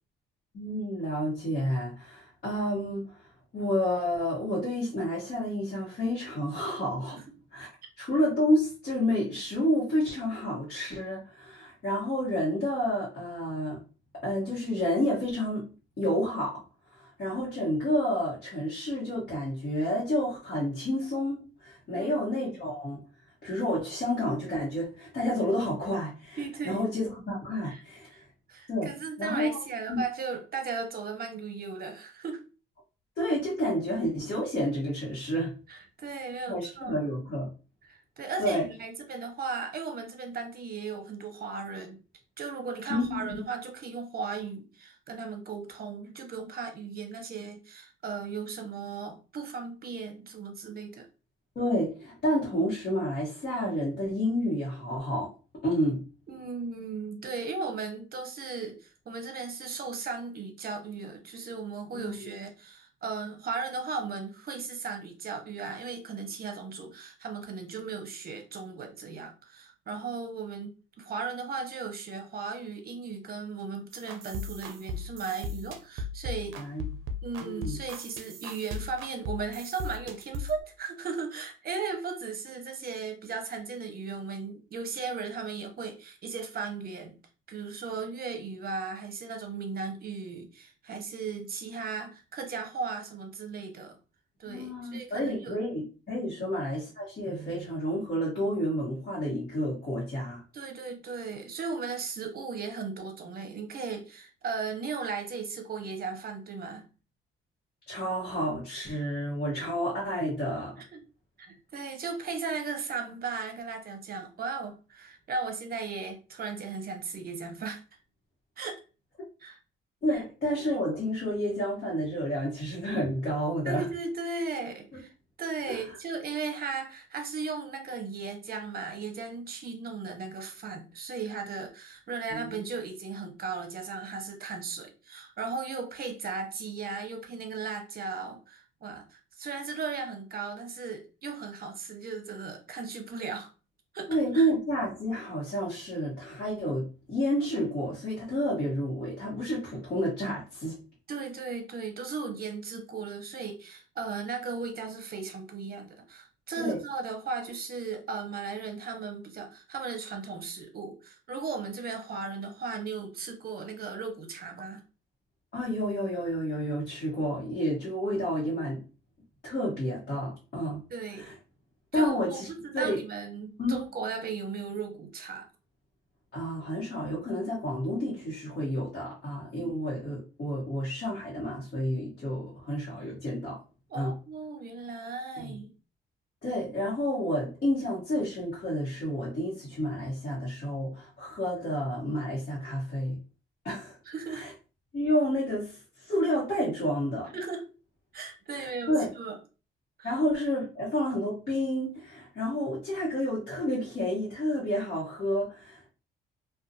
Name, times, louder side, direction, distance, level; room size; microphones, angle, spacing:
voice 1, 0.5-3.0 3.5-7.2 7.5-7.7 8.0-13.8 14.2-15.7 16.0-16.6 16.9-23.0 23.4-28.1 28.7-28.9 29.2-29.6 29.9-30.0 33.2-35.5 36.5-37.5 38.4-38.6 42.9-43.4 51.5-55.3 55.6-56.0 61.9-62.3 76.6-76.8 77.4-77.8 94.4-100.4 107.9-110.7 120.0-123.9 124.9-125.0 125.7-125.8 132.3-132.6 144.1-150.8 156.6-156.8 165.5-168.8 169.4-170.8 171.2-171.3 171.9-172.5 172.7-173.0 173.6-173.8 176.3-183.6 183.9-184.1 185.4-185.5 186.4-193.2 193.6-193.9 194.3-194.5 194.9-197.3 198.6-199.1 200.0-205.9, equal, 50° left, 1.1 m, -30 dB
voice 2, 21.9-22.3 26.4-26.8 27.6-27.8 28.1-32.4 35.7-37.1 37.8-42.0 42.4-51.1 56.3-76.6 77.2-87.2 87.5-94.0 94.4-95.6 96.4-96.5 100.5-106.8 110.8-111.0 111.4-117.8 118.6-118.8 119.4-119.6 120.1-120.2 123.7-125.1 125.4-143.5 143.9-144.5 151.1-164.8 170.9-171.3 171.9-175.5 179.6-179.7 183.9-185.7 194.1-194.4 197.3-197.7 198.1-199.4 200.0-200.1, right 5 dB, 50° right, 0.7 m, -36 dB
sound 1, 73.9-80.6, left 2 dB, 90° right, 0.4 m, -37 dB
2.5 x 2.3 x 2.6 m
cardioid pair, 90°, 20 cm